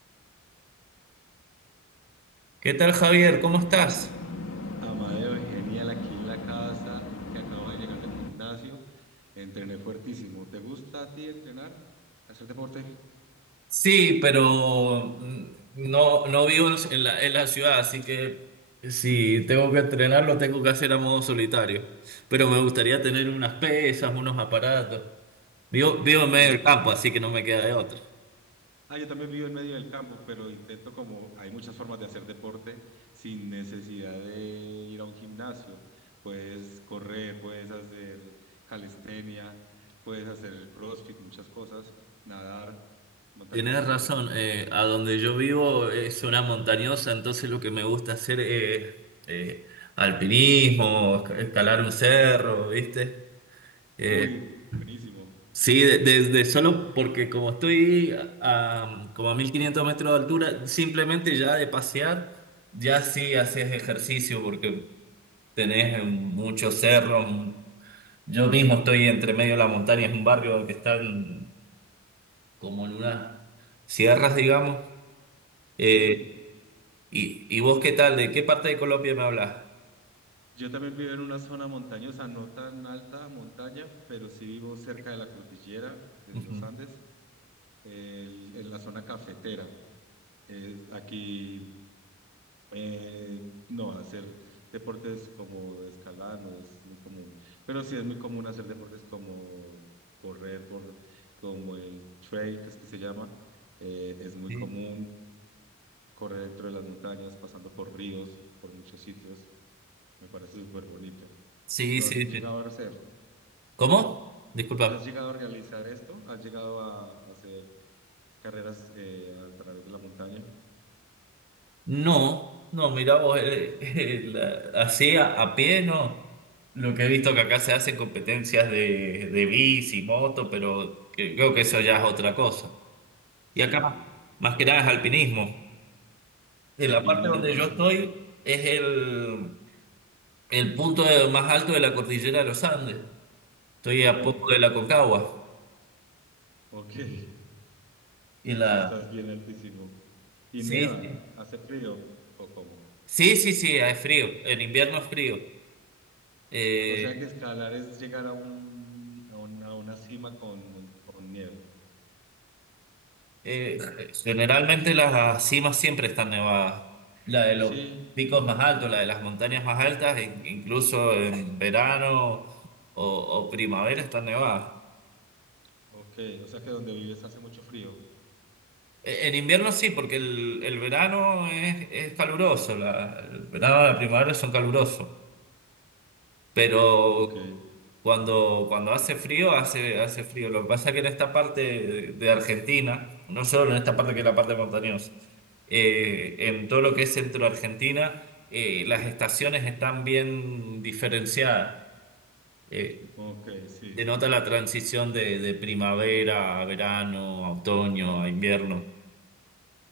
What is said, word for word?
¿Qué tal, Javier? ¿Cómo estás? Amadeo, genial aquí en la casa, que acabo de llegar del gimnasio, entrené fuertísimo. ¿Te gusta a ti entrenar? ¿Hacer deporte? Sí, pero mm, no, no vivo en la, en la ciudad, así que si tengo que entrenar, lo tengo que hacer a modo solitario. Pero me gustaría tener unas pesas, unos aparatos. Vivo, vivo en medio del Sí. campo, así que no me queda de otra. Ah, yo también vivo en medio del campo, pero intento como hay muchas formas de hacer deporte sin necesidad de ir a un gimnasio. Puedes correr, puedes hacer calistenia, puedes hacer CrossFit, muchas cosas, nadar, montaña Tienes rusa. razón, eh, a donde yo vivo es zona montañosa, entonces lo que me gusta hacer es eh, alpinismo, esca- escalar un cerro, ¿viste? Eh, Uy, buenísimo. Sí, de- desde solo porque como estoy a, a- como a mil quinientos metros de altura, simplemente ya de pasear, ya sí haces ejercicio porque tenés muchos cerros. Yo mismo estoy entre medio de la montaña, es un barrio que está en- como en unas sierras, digamos. Sí. Eh, y, ¿y vos qué tal? ¿De qué parte de Colombia me hablas? Yo también vivo en una zona montañosa, no tan alta montaña, pero sí vivo cerca de la cordillera de los Ujú. Andes, el- en la zona cafetera. Eh, aquí eh, no, hacer deportes como escalar no es muy común, pero sí es muy común hacer deportes como correr, por, como el trail, que es que se llama, eh, es muy Sí. común correr dentro de las montañas, pasando por ríos, por muchos sitios. Me parece súper bonito. Sí, ¿Lo has sí, llegado a sí. hacer? ¿Cómo? ¿Has Disculpa. llegado a realizar esto? ¿Has llegado a hacer carreras eh, a través de la montaña? No, no, mira vos, eh, eh, la- así a, a pie no. Lo que he visto que acá se hacen competencias de, de bici, moto, pero que- creo que eso ya es otra cosa. Y acá más, Sí, más que nada es alpinismo. En la parte donde alpinismo yo es... estoy es el, el punto de- más alto de la cordillera de los Andes. Estoy a poco de Oh, la Concagua. ok. Y la... Estás bien altísimo. ¿Y Sí, neva? sí. ¿Hace frío o cómo? Sí, sí, sí, es frío. En invierno es frío. O sea que Eh, escalar es llegar a, un, a, una, a una cima con, con nieve. Eh, Generalmente las cimas siempre están nevadas. La de los Sí, picos más altos, la de las montañas más altas, in- incluso en verano o, o primavera están nevadas. ok. O sea que donde vives hace mucho frío. E- En invierno sí, porque el, el verano es, es caluroso, la- el verano y la primavera son calurosos. Ok. Pero cuando, cuando hace frío, hace, hace frío. Lo que pasa es que en esta parte de, de Argentina, no solo en esta parte que es la parte montañosa, eh, en todo lo que es centro de Argentina, eh, las estaciones están bien diferenciadas. Eh, Ok, sí. Se nota la transición de, de primavera a verano, a otoño, a invierno.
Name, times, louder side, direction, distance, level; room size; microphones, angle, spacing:
voice 1, 2.6-4.1 13.7-18.4 18.8-25.1 25.7-28.0 43.5-48.9 49.3-53.2 54.0-54.3 54.7-54.9 55.5-62.3 62.7-64.9 65.6-67.6 68.3-71.5 72.6-73.4 73.9-74.9 75.8-76.2 77.1-79.6 86.3-86.7 104.5-104.6 111.7-112.4 113.8-114.2 114.5-115.0 121.9-126.2 126.7-132.7 133.6-133.9 134.4-135.6 136.8-138.1 138.5-139.6 140.5-143.1 143.8-145.4 148.4-148.9 150.7-150.9 153.1-155.5 156.5-157.1 163.4-166.8 167.3-167.8 168.2-172.5 173.0-174.7 179.0-185.1 186.6-187.3 188.0-195.1 195.7-198.2 198.5-201.8 202.7-203.1 204.0-208.8, right 5 dB, 45° right, 0.8 m, -24 dB
sound 1, 2.9-8.3, left 2 dB, 85° left, 2.2 m, -37 dB
voice 2, 4.8-7.0 7.3-8.8 9.4-11.8 12.3-12.9 26.3-26.6 28.9-32.8 33.2-35.8 36.2-38.3 38.7-39.5 40.0-41.9 42.3-42.8 43.4-44.0 54.1-54.5 54.7-55.3 76.0-76.3 80.6-87.0 87.8-89.7 90.5-91.7 92.7-94.3 94.7-99.8 100.2-103.3 103.8-105.1 106.2-108.4 108.6-109.4 110.2-111.3 112.0-113.0 114.9-117.7 118.4-120.5 133.6-134.0 136.8-137.8 144.1-144.4 146.7-147.3 148.7-149.9 150.5-152.0 152.4-152.8 156.9-160.9 161.1-161.6 167.6-168.0 175.9-178.0 187.1-187.6 203.2-204.0, right 2 dB, 75° right, 2.5 m, -38 dB
28.0 x 21.5 x 8.7 m
head